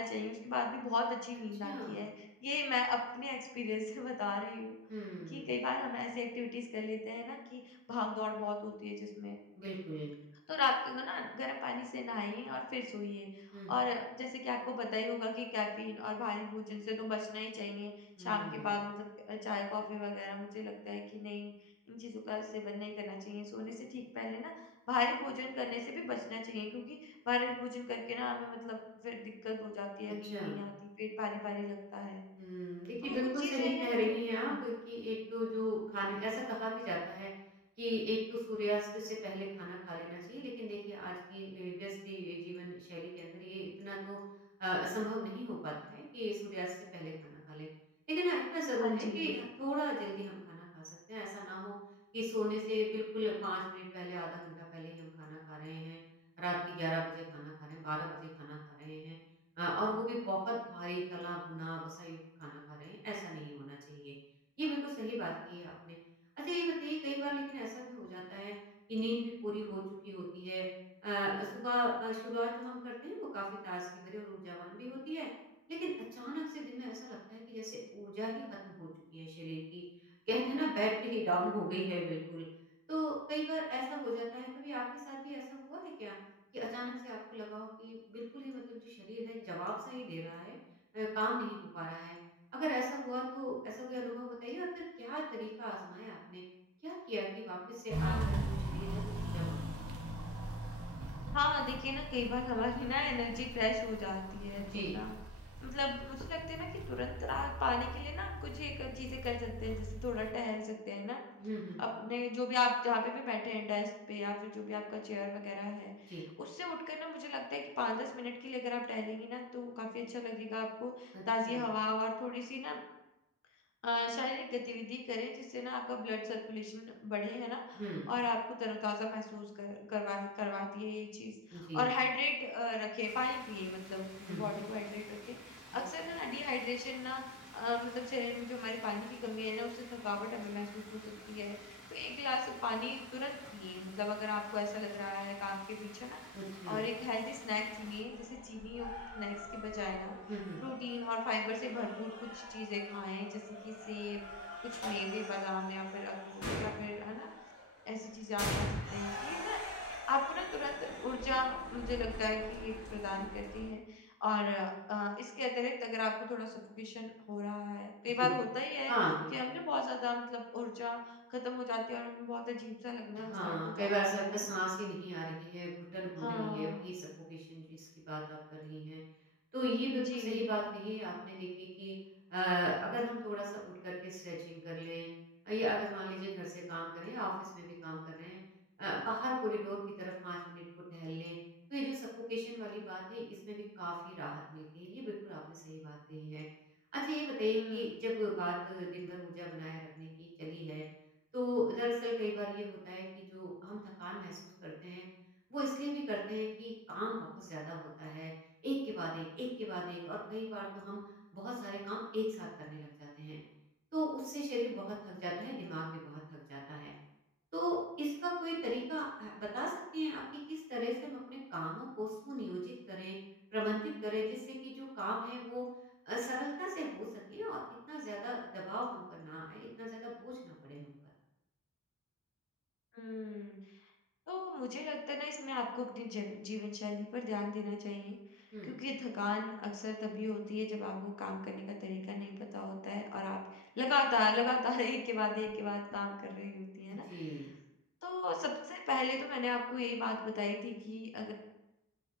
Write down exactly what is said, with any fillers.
चाहिए, उसके बाद भी बहुत अच्छी नींद अच्छा। आती है। ये मैं अपने एक्सपीरियंस से बता रही हूँ कि कई हुँ, बार हम ऐसी एक्टिविटीज़ कर लेते हैं ना कि भाग-दौड़ बहुत होती है जिसमें, बिल्कुल। तो रात को ना गर्म पानी से नहाइए और फिर सोइए। हुँ, और जैसे कि आपको पता ही होगा कि कैफ़ीन और भारी भोजन से तो बचना ही चाहिए शाम के हुँ, बाद, मतलब अ, चाय, कॉफ़ी वग़ैरह मुझे लगता है कि नहीं, इन चीज़ों का सेवन नहीं करना चाहिए। सोने से ठीक पहले ना भारी भोजन करने से भी बचना चाहिए, क्योंकि भारी भोजन करके ना हमें मतलब फिर दिक्कत हो जाती है, नींद अच्छा। नहीं आती, पेट भारी-भारी लगता है। हुँ, देखिए तो कुछ बिल्कुल चीज़ें सही कह हैं जो रही हैं आप हाँ, कि एक तो जो खाने ऐसा कहा भी जाता है कि एक तो सूर्यास्त से पहले खाना खा लेना चाहिए, लेकिन देखिए आज की अ, व्यस्त जीवन शैली के अंदर ये इतना तो अ, संभव नहीं हो पाता है कि सूर्यास्त से पहले खाना खा लें। लेकिन हाँ, इतना हाँ ज़रूर है जी। कि ह थोड़ा जल्दी हम खाना खा सकते हैं, ऐसा ना हो कि सोने से बिल्कुल पाँच मिनट पहले, आधा घंटा पहले ही हम खाना खा रहे हैं, रात के ग्यारह बजे खाना खा रहे हैं, बारह बजे खाना खा रहे हैं। अ, और वो भी बहुत भारी तला भुना वसायुक्त खाना खा रहे हैं, ऐसा नहीं होना चाहिए। ये बिल्कुल सही बात कही है आपने। अच्छा ये बताइए कई बार लेकिन ऐसा भी हो जाता है कि नींद भी पूरी हो चुकी होती है। अ, सुबह अ, शुरुआत जो हम करते हैं वो काफ़ी ताज़गी भरी और ऊर्जावान भी होती है, लेकिन अचानक से दिन में ऐसा लगता है कि जैसे ऊर्जा ही खत्म हो चुकी है शरीर की। कहते हैं ना बैटरी ही डाउन हो गई है बिल्कुल। तो कई बार ऐसा हो जाता है, कभी आपके साथ भी ऐसा हुआ है क्या? कि अचानक से आपको लगा हो कि बिल्कुल ही मतलब जो शरीर है जवाब सा ही दे रहा है, अ, काम नहीं हो पा रहा है। अगर ऐसा हुआ तो ऐसा कोई अनुभव बताइए और फिर क्या तरीका आज़माया आपने? क्या किया कि वापस से आपका जो शरीर है वो ऊर्जावान हो जाए? हाँ, देखिए ना कई बार हमारी ना एनर्जी क्रैश हो जाती है, तो जी। ना मतलब मुझे लगता है ना कि तुरंत राहत पाने के लिए ना आप कुछ एक चीज़ें कर सकते हैं, जैसे थोड़ा टहल सकते हैं ना। हुँ, हुँ। अपने जो भी आप जहाँ पे भी बैठे हैं डेस्क पे या फिर जो भी आपका चेयर वगैरह है, जी। उससे उठकर ना मुझे लगता है कि पाँच दस मिनट के लिए अगर आप टहलेंगी ना तो काफ़ी अच्छा लगेगा आपको। ताज़ी अच्छा। हवा और थोड़ी-सी ना अ, शारीरिक गतिविधि करें जिससे ना आपका ब्लड सर्कुलेशन बढ़े, है ना? हुँ। और आपको तरोताज़ा महसूस कर करवा करवाती है ये चीज़। और जी। हाइड्रेट अ, रखें, पानी पिएँ, मतलब अपनी हुँ। बॉडी को हाइड्रेट रखें। अक्सर ना डिहाइड्रेशन ना अ, मतलब शरीर में जो हमारे पानी की कमी है ना, उससे थकावट हमें महसूस हो सकती है। तो एक गिलास पानी तुरंत पिएँ, मतलब अगर आपको ऐसा लग रहा है काम के बीच, है ना? अच्छा। और एक हेल्दी स्नैक चुनिए, जैसे चीनी युक्त स्नैक्स के बजाय ना हुँ, हुँ। प्रोटीन और फाइबर से भरपूर कुछ चीज़ें खाएँ, जैसे कि सेब, कुछ मेवे, बादाम या फिर अखरोट या फिर है ना, ऐसी चीज़ें आप खा सकते हैं। ये ना आपको ना तुरंत ऊर्जा मुझे लगता है कि ये प्रदान करती है। और अ, इसके अतिरिक्त अगर आपको थोड़ा सफोकेशन हो रहा है, कई बार जी। होता ही है हाँ, कि बिल्कुल। हमें ना बहुत ज़्यादा मतलब ऊर्जा खत्म हो जाती है और हमें बहुत अजीब-सा लगना स्टार्ट हाँ, हो कई बार जाता ऐसा है, लगता है है ना? साँस ही नहीं आ रही है, घुटन हो रही है, हाँ। वही सफ़ोकेशन जिसकी बात आप कर रही हैं। तो ये बिल्कुल जी। सही बात कही है आपने देखिए कि अ, अगर हम थोड़ा-सा उठ कर के स्ट्रेचिंग कर लें अ, या अगर मान लीजिए घर से काम कर रहे हैं या ऑफ़िस में भी काम कर रहे हैं अ, बाहर कॉरिडोर की तरफ पाँच मिनट को टहल लें, तो ये जो सफ़ोकेशन वाली बात है इसमें भी काफ़ी राहत मिलती है। ये बिल्कुल आपने सही बात कही है। अच्छा ये बताइए कि हुँ। जब बात दिन भर ऊर्जा बनाए रखने की चली है तो दरअसल कई बार ये होता है कि जो हम थकान महसूस करते हैं, वो इसलिए भी करते हैं कि काम बहुत ज़्यादा होता है, एक के बाद एक, एक के बाद एक और कई बार तो हम बहुत सारे काम एक साथ करने लग जाते हैं। तो उससे शरीर बहुत थक जाता है, दिमाग भी बहुत थक जाता है। तो इसका कोई तरीका अ, बता सकती हैं आप कि किस तरह से हम अपने कामों को सुनियोजित करें, प्रबंधित करें जिससे कि जो काम है वो अ, सरलता से हो सके और इतना ज़्यादा दबाव हम पर ना आए, इतना ज़्यादा बोझ ना पड़े हम पर? हुँ। तो मुझे लगता है ना इसमें आपको अपनी जव जीवन शैली पर ध्यान देना चाहिए, हुँ, क्योंकि थकान अक्सर तभी होती है जब आपको काम करने का तरीका नहीं पता होता है और आप लगातार लगातार एक के बाद एक के बाद काम कर रही होती हैं ना। जी। तो सबसे पहले तो मैंने आपको यही बात बताई थी कि अगर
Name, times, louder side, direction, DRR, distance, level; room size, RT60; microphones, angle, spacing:
voice 1, 0.0-4.8 5.3-9.4 10.5-21.5 21.9-24.5 24.9-32.2 33.0-34.2 34.5-34.6 48.8-49.3 98.0-98.5 101.3-105.1 105.6-111.2 111.8-122.8 123.8-127.8 128.1-137.2 137.5-146.2 146.7-150.2 150.6-154.2 154.6-157.3 157.9-168.9 169.3-171.0 171.3-174.4 176.2-176.9 180.1-180.4 197.5-197.9 232.9-233.6 234.3-247.4 248.0-251.3, left 4 dB, 65° left, 3 dB, 0.4 m, -37 dB
voice 2, 1.6-2.0 4.9-5.5 9.6-10.1 13.5-13.7 18.2-18.7 30.3-30.6 32.3-37.3 37.8-44.2 44.6-47.7 48.1-51.7 52.1-56.0 56.4-59.2 59.6-64.1 64.6-66.0 66.4-68.5 68.9-70.6 71.0-75.3 75.7-79.8 80.3-82.4 82.9-86.1 86.5-90.5 90.9-92.2 92.5-96.4 96.8-99.6 104.6-104.9 111.4-111.8 116.1-116.2 121.1-121.6 127.7-128.0 131.5-131.9 134.3-134.6 135.7-135.9 146.3-146.8 150.3-150.6 168.2-168.3 168.9-169.5 173.2-179.0 179.5-181.9 182.3-185.1 185.5-188.4 188.8-190.6 190.9-191.3 191.7-196.4 196.9-200.8 201.3-205.0 205.5-208.3 208.6-211.0 211.3-213.4 213.9-216.9 217.5-220.2 220.5-223.1 223.5-225.7 226.1-227.6 227.9-230.9 238.5-238.7 246.9-247.5, equal, 40° right, -4 dB, 0.7 m, -39 dB
Walk footsteps, 97.9-110.3, right 1 dB, 75° right, 0.4 m, -41 dB
sound 1, 133.0-148.0, equal, ahead, 0.4 m, -54 dB
sound 2, 146.6-163.7, left 1 dB, 80° left, 0.8 m, -44 dB
2.5 x 2.1 x 2.6 m, 0.89 s
head